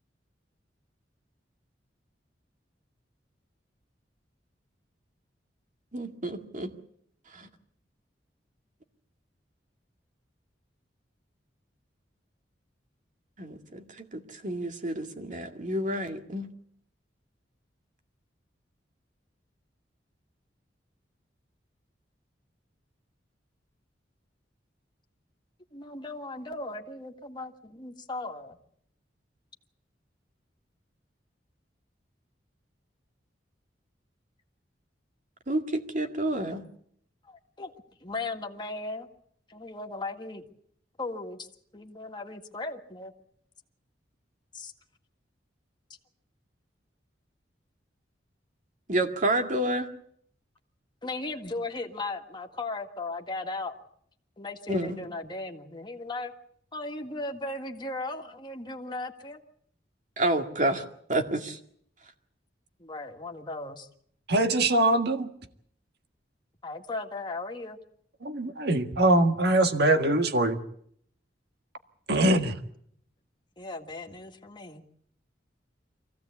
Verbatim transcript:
Take a senior citizen nap. You're right. No, no, I know. I didn't come out from you saw. Who kicked your door? Random man. He looking like he foolish. He better not be scratching it. Your car door? I mean, his door hit my, my car, so I got out. And they said mm. they do no damage. And he was like, oh, you good, baby girl. I didn't do nothing. Oh, gosh. Right, one of those. Hey, Tashonda. Hi, brother. How are you? Hey, um, I have some bad news for you. Yeah, bad news for me.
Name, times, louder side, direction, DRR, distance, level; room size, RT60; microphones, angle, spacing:
voice 1, 5.9-6.7 7.3-7.5 13.4-16.5 35.5-36.6 48.9-49.9 54.7-55.0 60.2-60.8 61.1-61.6, right 1 dB, 45° right, 5 dB, 2.1 m, -29 dB
voice 2, 25.7-28.6 37.2-37.7 38.0-39.1 39.5-40.5 41.0-41.5 41.7-43.1 44.5-44.7 51.0-53.8 54.4-56.3 56.7-59.4 62.8-63.9 66.6-67.8 73.6-74.8, left 2 dB, 25° left, 2 dB, 1.9 m, -37 dB
voice 3, 64.3-65.3 68.2-70.6 72.1-72.6, right 1 dB, 65° right, 7 dB, 1.7 m, -23 dB
24.0 x 16.0 x 8.4 m, 0.66 s
head